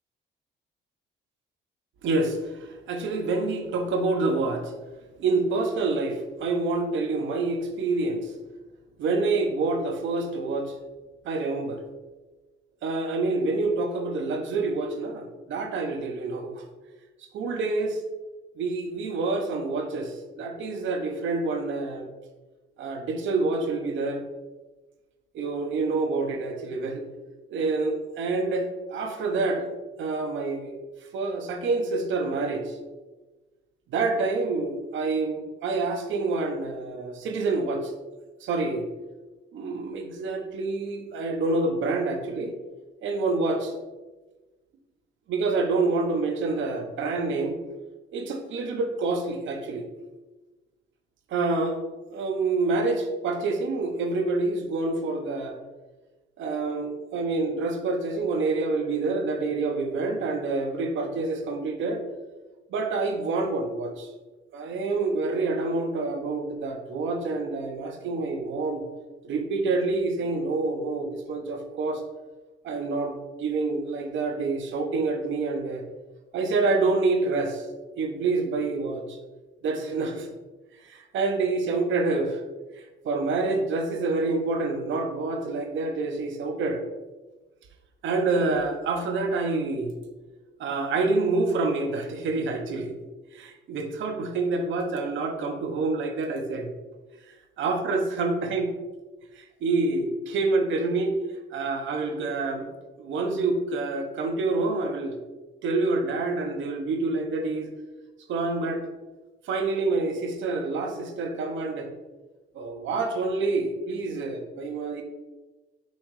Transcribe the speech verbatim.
Yes, actually, when we talk about the watch, in personal life, I want to tell you my experience. When I bought the first watch, I remember. Uh, I mean, when you talk about the luxury watch, na, that I will tell you now. School days, we we wore some watches. That is a different one. Uh, uh, digital watch will be there. You you know about it actually well. Then and after that, uh, my first, second sister marriage. That time, I I asking one uh, citizen watch. Sorry, mm, exactly I don't know the brand actually, and one watch because I don't want to mention the brand name. It's a little bit costly actually. Uh, um, marriage purchasing, everybody is gone for the. Um, I mean, dress purchasing. One area will be there. That area we went, and uh, every purchase is completed. But I want one watch. I am very adamant about that watch, and I'm asking my mom repeatedly, saying, "No, no, this much of cost. I'm not giving like that." He's shouting at me, and uh, I said, "I don't need dress. You please buy a watch. That's enough." And he shouted, uh, "For marriage, dress is a very important, not watch like that." uh, She shouted, and uh, after that, I uh, I didn't move from in that area actually. Without buying that watch, I will not come to home like that. I said. After some time, he came and tell me, uh, I will uh, once you uh, come to your home, I will tell your dad, and they will beat you like that. He is scrolling, but finally, my sister, last sister, come and uh, watch only, please uh, buy my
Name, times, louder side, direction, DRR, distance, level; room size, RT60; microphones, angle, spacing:
voice 1, 2.0-4.7 5.2-8.3 9.0-10.8 11.2-11.8 12.8-16.6 17.3-18.0 18.6-22.1 22.8-24.2 25.3-27.1 27.5-29.6 30.0-30.8 31.1-32.8 33.9-37.9 38.4-38.9 39.5-42.5 43.0-43.7 45.3-47.6 48.1-49.8 51.3-51.8 52.1-55.6 56.4-62.0 62.7-64.1 64.5-68.8 69.2-72.0 72.6-75.8 76.3-77.7 78.0-79.2 79.6-80.3 80.8-82.4 82.8-86.8 88.0-89.9 90.6-93.0 93.3-96.7 97.3-98.7 99.3-101.2 101.5-102.7 103.0-105.2 105.6-107.7 108.3-108.8 109.4-111.9 112.5-115.0, right 3 dB, 75° right, 4 dB, 0.8 m, -27 dB
5.6 x 3.1 x 3.1 m, 1.2 s
cardioid pair, 90°, 20 cm